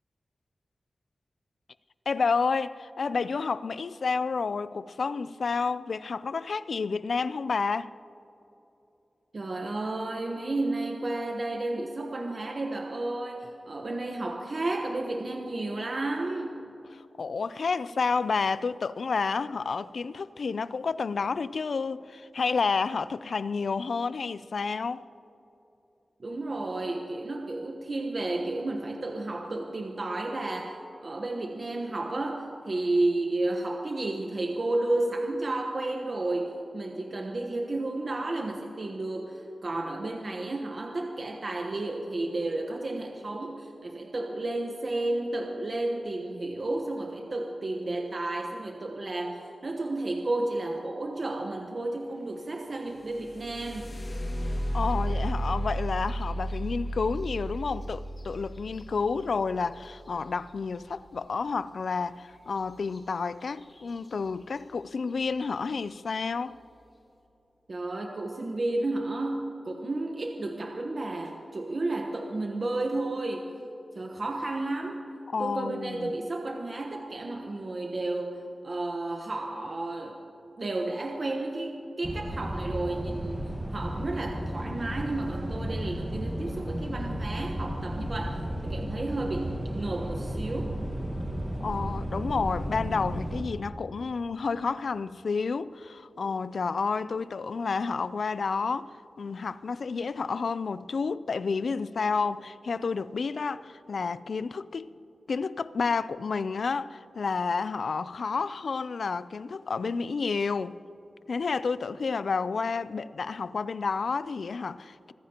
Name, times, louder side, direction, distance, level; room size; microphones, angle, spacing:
voice 1, 2.1-7.9 16.9-25.1 54.7-66.6 75.3-76.1 91.6-104.9 105.3-110.8 111.3-115.1, left 4 dB, 75° left, 0.4 m, -30 dB
voice 2, 9.3-16.7 26.2-30.8 31.0-54.0 67.7-73.5 73.9-75.0 75.4-80.2 80.6-90.8, right 2 dB, 50° right, 1.1 m, -32 dB
sound 1, 52.9-60.8 62.8-63.0 63.4-64.0 64.6-64.7 65.2-65.5, equal, 40° left, 2.0 m, -33 dB
sound 2, 82.0-93.4, equal, 15° right, 1.4 m, -33 dB
26.0 x 15.0 x 2.9 m
wide cardioid pair, 110°, 0 cm